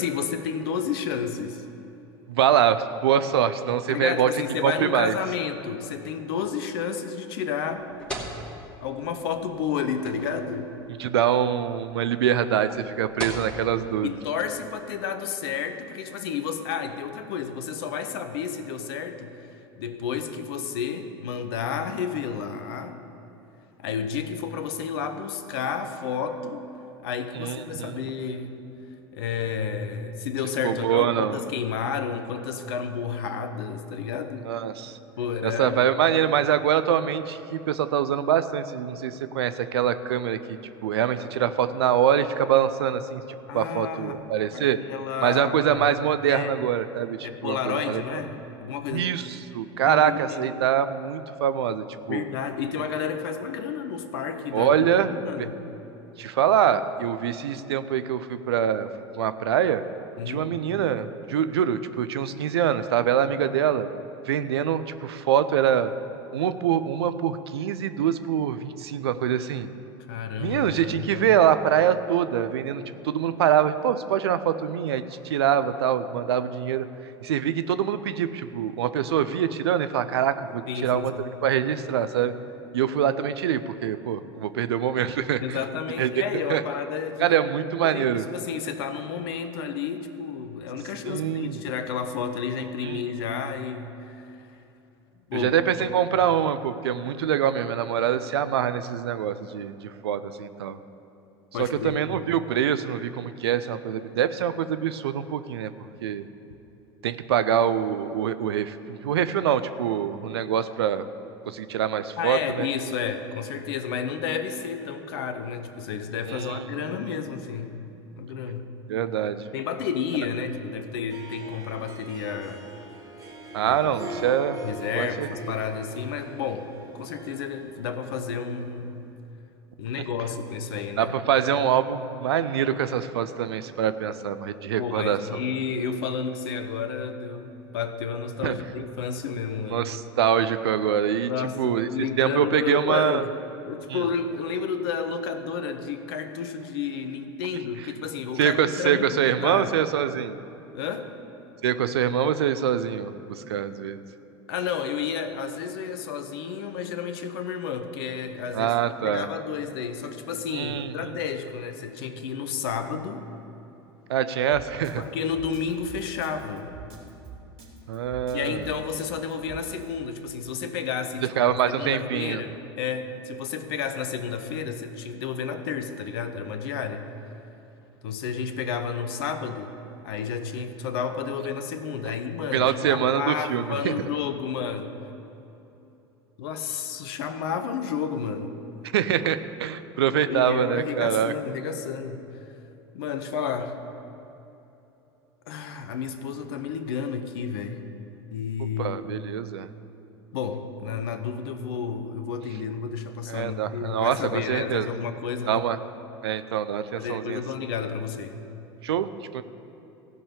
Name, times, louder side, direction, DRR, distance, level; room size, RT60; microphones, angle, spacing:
voice 1, 0.0-1.6 3.9-7.9 8.8-10.7 14.0-19.4 19.8-23.0 23.8-26.6 27.0-28.5 29.1-34.5 35.2-35.9 43.5-44.2 44.5-45.9 46.3-46.5 47.2-49.1 49.8-50.5 52.1-54.8 55.1-55.6 60.2-60.5 70.1-71.3 80.7-81.3 85.4-87.4 87.8-94.5 95.3-95.6 101.5-102.0 112.2-117.7 118.2-118.7 119.5-122.6 123.6-129.0 129.8-131.2 134.8-139.9 141.3-143.3 143.6-149.7 150.7-151.1 154.5-158.8 159.0-163.3 165.0-166.7 168.3-177.1 178.0-179.8 180.0-185.0 186.4-188.6 190.3-192.2 192.9-193.7 195.5-197.8 198.3-199.1 200.3-205.6 207.0-208.4, left 7 dB, 65° left, 9 dB, 0.8 m, -31 dB
voice 2, 2.3-4.3 4.6-5.1 11.0-14.1 27.4-28.0 30.6-31.4 34.4-35.0 35.4-40.4 40.8-43.2 43.5-44.8 45.2-48.2 48.9-52.2 54.5-55.1 56.2-58.9 59.2-59.8 60.3-63.9 64.3-65.9 66.3-69.7 70.4-76.8 77.2-82.3 82.7-85.6 86.0-86.1 86.5-86.6 87.2-88.3 91.1-91.6 92.8-93.0 95.3-100.8 101.6-105.7 106.0-106.2 107.0-111.0 111.5-112.7 116.3-116.7 118.9-119.5 123.5-124.6 125.0-125.3 131.0-135.2 138.4-138.6 139.7-141.3 141.6-141.9 142.2-143.2 143.9-144.0 148.4-150.4 151.6-154.0 158.5-159.3 160.5-160.9 164.1-165.0 167.9-168.7 171.4-172.4 182.5-183.9 188.9-191.3 198.8-199.7 203.3-204.9 205.5-205.8 206.2-207.4 208.8-209.4, right 9 dB, 75° right, 12 dB, 0.5 m, -24 dB
sound 1, 7.6-13.9, equal, 10° left, 2.6 m, -38 dB
Harp, 121.1-128.8, right 2 dB, 25° right, 2.7 m, -42 dB
Drum kit, 164.5-169.9, right 6 dB, 45° right, 3.3 m, -44 dB
15.5 x 5.5 x 8.3 m, 2.9 s
figure-of-eight pair, 75°, 14 cm